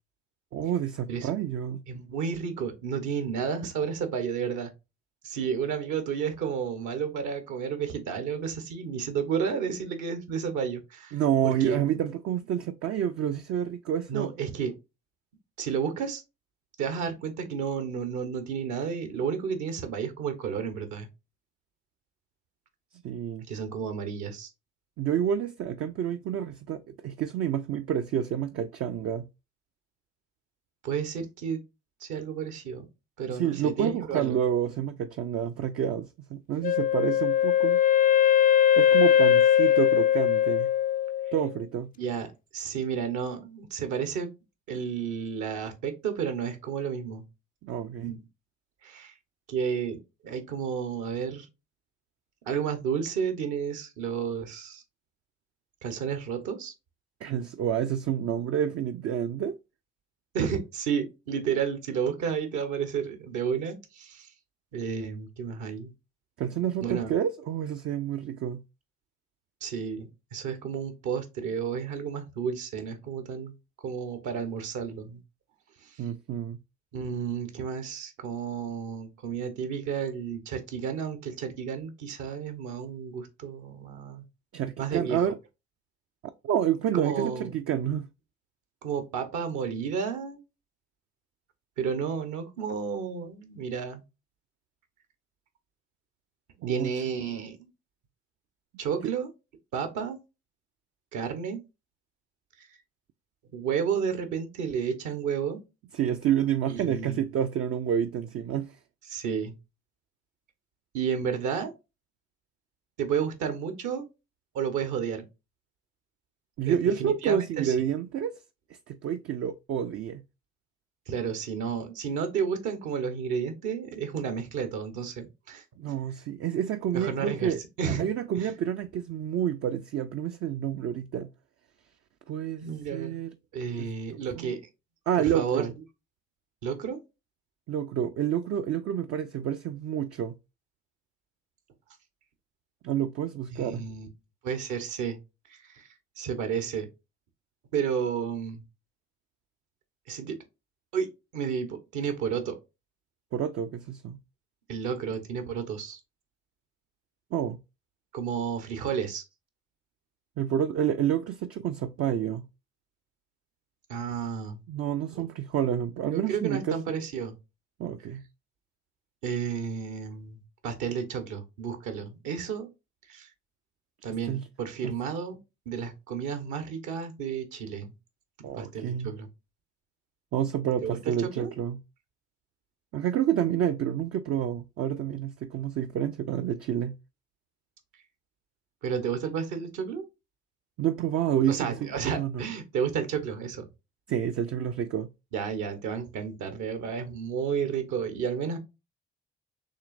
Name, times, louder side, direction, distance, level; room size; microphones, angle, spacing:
voice 1, 0.5-1.8 11.1-14.3 23.0-23.5 25.0-29.3 33.3-37.8 38.8-40.7 41.3-41.9 47.6-48.1 57.2-59.6 66.4-68.6 76.0-76.6 84.5-85.4 86.4-88.1 96.6-96.9 99.0-99.1 105.9-108.8 116.6-118.3 118.7-120.2 125.8-127.6 128.0-131.3 132.3-132.7 132.9-133.3 133.8-134.6 135.1-135.7 137.7-140.4 142.8-143.9 153.3-154.2 157.3-157.6 160.4-162.5 164.7-166.8 167.8-168.2 174.3-174.5 174.8-174.9 178.4-179.2 180.3-181.8 182.9-187.0 190.8-192.4 194.1-195.1, right 9 dB, 45° right, 0.5 m, -29 dB
voice 2, 1.9-4.7 5.2-11.8 14.1-14.7 15.6-16.2 16.8-21.1 23.5-24.5 30.8-31.6 32.0-32.9 33.2-34.4 42.0-42.3 42.5-44.3 44.7-47.2 48.0-48.2 48.8-49.1 49.5-51.5 52.5-54.8 55.8-56.7 60.3-64.3 64.7-65.9 66.8-67.1 69.6-73.5 73.8-75.2 75.8-76.0 76.9-84.2 84.8-85.3 86.9-87.5 88.8-90.4 91.8-94.0 96.7-97.7 98.8-99.3 99.7-100.2 101.1-101.6 103.5-105.6 106.7-107.2 109.1-109.6 110.9-111.7 113.0-114.1 114.5-115.2 116.7-117.7 121.1-125.6 126.9-128.1 128.4-128.5 132.6-133.2 133.5-134.7 135.2-135.7 136.6-137.0 143.5-144.1 144.4-145.2 145.5-145.9 146.2-146.9 147.7-148.6 150.1-150.4 150.9-152.6 154.7-156.0 158.1-159.2 163.9-164.6 165.1-165.2 166.1-167.4 169.2-172.7 173.1-173.3 174.0-175.4 175.7-177.9 178.5-179.3 180.8-181.5 188.8-190.1 191.5-193.7 195.3-198.6, right 7 dB, 65° right, 1.1 m, -32 dB
Wind instrument woodwind instrument, 36.6-41.5, left 10 dB, 25° left, 0.4 m, -21 dB
6.4 x 3.1 x 2.4 m
figure-of-eight pair, 45°, 32 cm